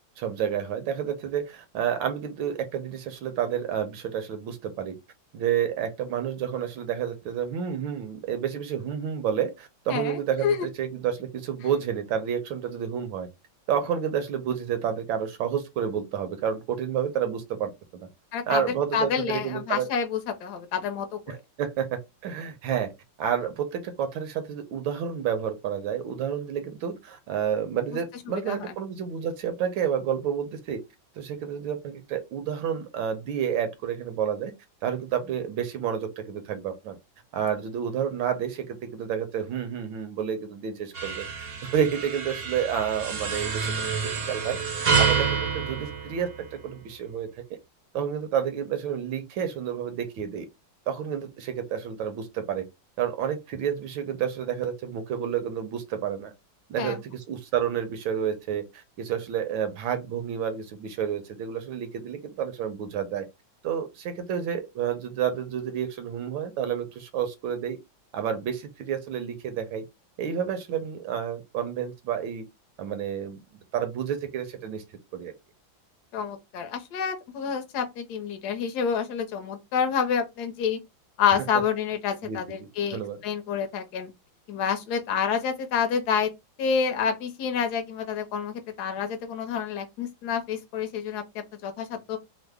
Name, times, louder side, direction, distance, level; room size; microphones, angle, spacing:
voice 1, 0.2-5.0 5.3-13.3 13.7-18.1 18.5-19.9 21.3-22.9 23.2-30.8 31.2-34.5 34.8-37.0 37.3-44.6 45.0-47.3 47.9-50.5 50.9-52.7 53.0-56.3 56.7-63.3 63.6-67.8 68.1-69.8 70.2-72.4 72.8-73.4 73.7-74.8 75.1-75.3 82.2-82.4 82.9-83.2, right 8 dB, 80° right, 1.4 m, -30 dB
voice 2, 9.9-10.7 18.3-21.4 28.5-28.7 56.8-57.0 76.1-80.8 81.2-84.1 84.5-86.3 86.6-92.2, left 7 dB, 65° left, 1.1 m, -28 dB
sound 1, 40.9-46.7, right 5 dB, 60° right, 0.6 m, -28 dB
3.6 x 2.0 x 3.3 m
omnidirectional pair, 2.2 m